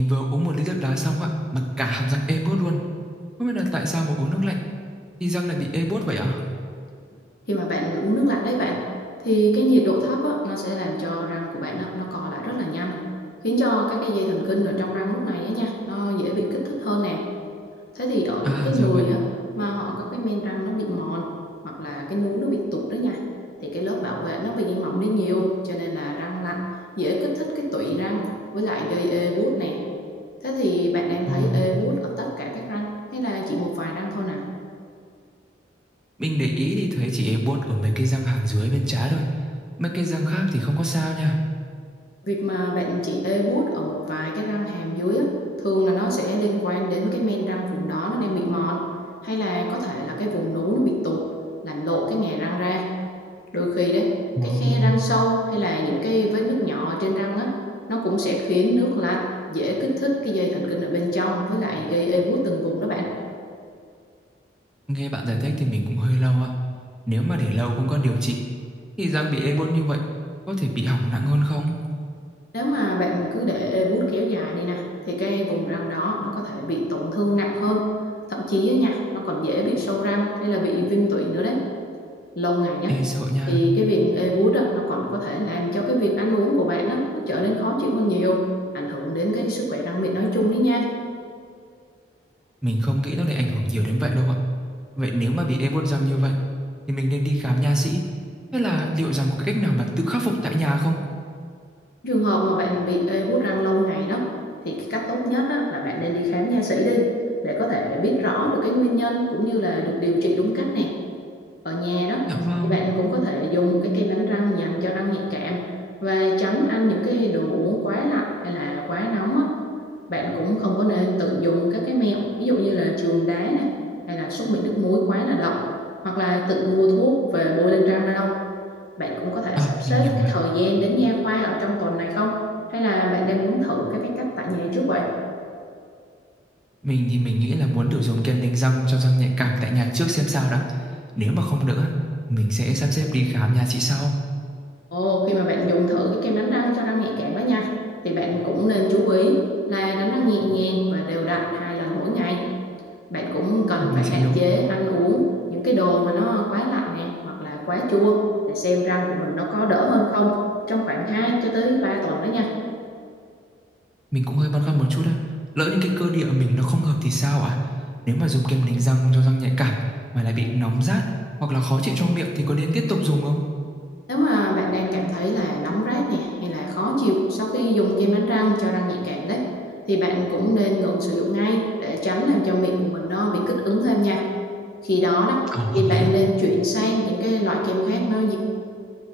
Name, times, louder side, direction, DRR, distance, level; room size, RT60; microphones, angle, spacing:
voice 1, 0.0-2.8 3.4-4.6 5.2-6.4 18.4-19.0 31.3-31.7 36.2-39.3 39.8-41.4 54.4-55.0 64.9-66.5 67.1-68.4 69.0-70.0 70.5-71.8 82.9-83.6 92.6-94.4 95.0-96.3 96.9-98.0 98.5-101.0 112.3-112.8 129.6-130.3 136.8-140.6 141.2-141.9 142.3-144.2 153.8-154.4 164.1-165.2 165.5-167.6 168.1-169.8 170.1-171.0 171.4-173.4 185.5-186.1, equal, 5° right, -1 dB, 0.9 m, -22 dB
voice 2, 7.5-8.8 9.2-13.0 13.4-17.2 17.9-19.2 19.6-21.3 21.6-23.2 23.6-26.6 27.0-28.2 28.5-29.8 30.4-34.4 42.2-45.3 45.6-48.8 49.2-51.2 51.6-52.9 53.5-54.1 54.4-57.5 57.9-59.2 59.5-63.1 72.5-77.9 78.3-81.6 82.3-82.9 83.5-88.4 88.7-90.9 102.0-104.3 104.6-107.1 107.4-110.9 111.6-112.3 112.6-115.6 116.0-119.5 120.1-123.7 124.1-125.6 126.0-128.3 129.0-132.3 132.7-135.1 144.9-147.7 148.0-149.4 149.7-152.4 153.1-158.2 158.5-160.4 160.7-162.5 174.1-179.4 179.9-184.2 184.8-185.4 185.7-188.4, equal, 50° left, 0 dB, 1.5 m, -23 dB
10.5 x 6.3 x 5.3 m, 2.2 s
head